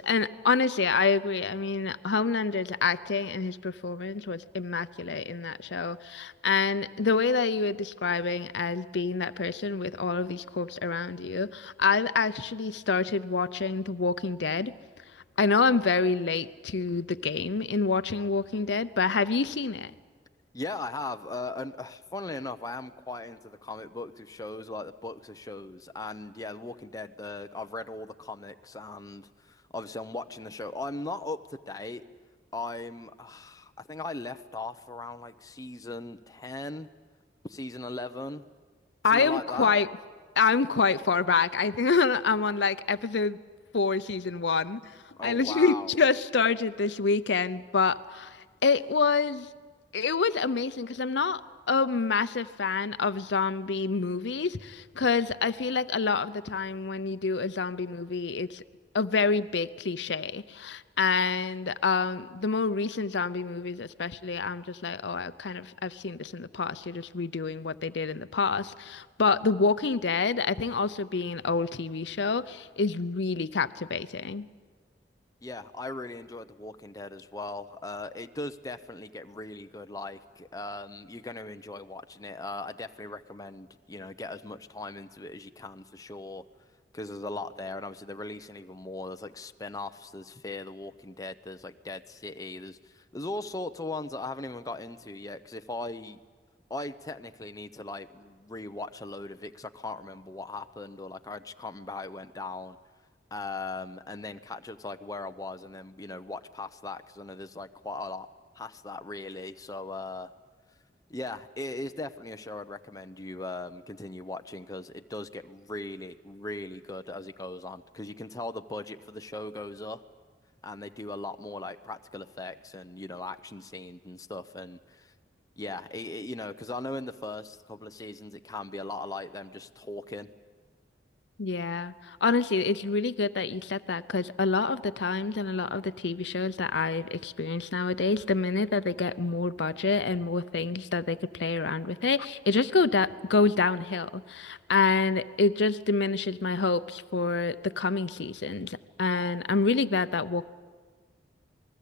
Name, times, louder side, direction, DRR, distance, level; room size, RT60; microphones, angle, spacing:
voice 1, 0.0-14.7 15.4-19.9 39.0-39.9 40.4-43.4 43.7-44.8 45.2-48.4 48.6-49.5 49.9-51.4 51.7-58.6 58.9-74.4 131.4-150.4, left 4 dB, 80° left, 15 dB, 0.7 m, -27 dB
voice 2, 20.5-32.0 32.5-36.9 37.4-38.4 39.1-39.7 45.2-45.9 75.4-86.4 86.9-96.2 96.7-102.8 103.3-108.3 108.5-110.3 111.1-120.0 120.6-125.1 125.6-130.3, left 2 dB, 20° left, 8 dB, 0.7 m, -39 dB
27.5 x 20.5 x 8.5 m, 1.5 s
head